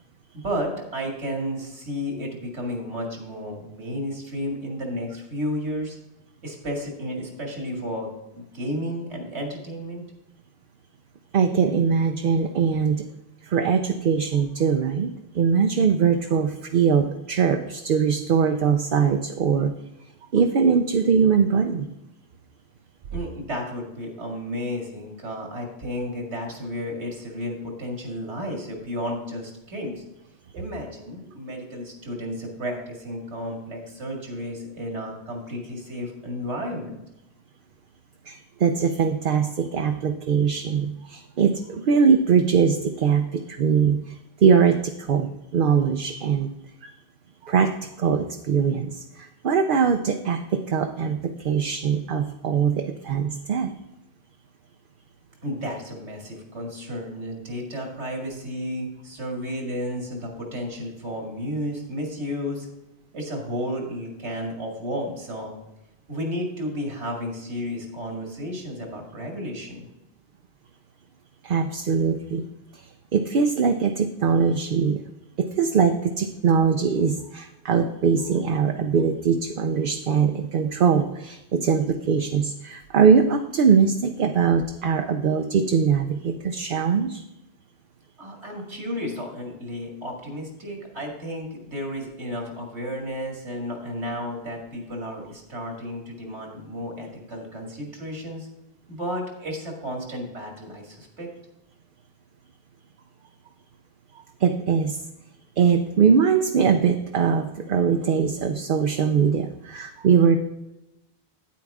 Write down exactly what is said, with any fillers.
But I can see it becoming much more mainstream in the next few years, especially, especially for gaming and entertainment. I can imagine, and for education too, right? Imagine virtual field trips to historical sites or even into the human body. Mm, That would be amazing. Uh, I think that's where its real potential lies uh, beyond just games. Imagine medical students practicing complex surgeries in a completely safe environment. That's a fantastic application. It really bridges the gap between theoretical knowledge and practical experience. What about the ethical implication of all the advanced tech? That's a massive concern. Data privacy, surveillance, the potential for muse, misuse. It's a whole can of worms. So we need to be having serious conversations about regulation. Absolutely. It feels like a technology. It feels like the technology is outpacing our ability to understand and control its implications. Are you optimistic about our ability to navigate this challenge? Uh, I'm curiously optimistic. I think there is enough awareness and, and now that people are starting to demand more ethical considerations, but it's a constant battle, I suspect. It is. It reminds me a bit of the early days of social media. We were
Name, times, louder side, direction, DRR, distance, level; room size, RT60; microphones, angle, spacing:
voice 1, 0.3-6.0 6.4-10.0 23.1-30.0 30.5-37.0 55.4-62.7 63.1-65.6 66.1-69.9 88.2-98.5 98.9-101.3, equal, 85° right, 1 dB, 2.5 m, -32 dB
voice 2, 11.3-13.0 13.4-19.7 20.3-21.9 38.3-46.5 46.8-46.9 47.4-53.7 71.4-72.4 72.7-75.0 75.4-87.2 104.4-105.0 105.6-110.4, right 6 dB, 55° right, 5 dB, 0.7 m, -22 dB
9.5 x 8.7 x 3.5 m, 0.93 s
omnidirectional pair, 1.1 m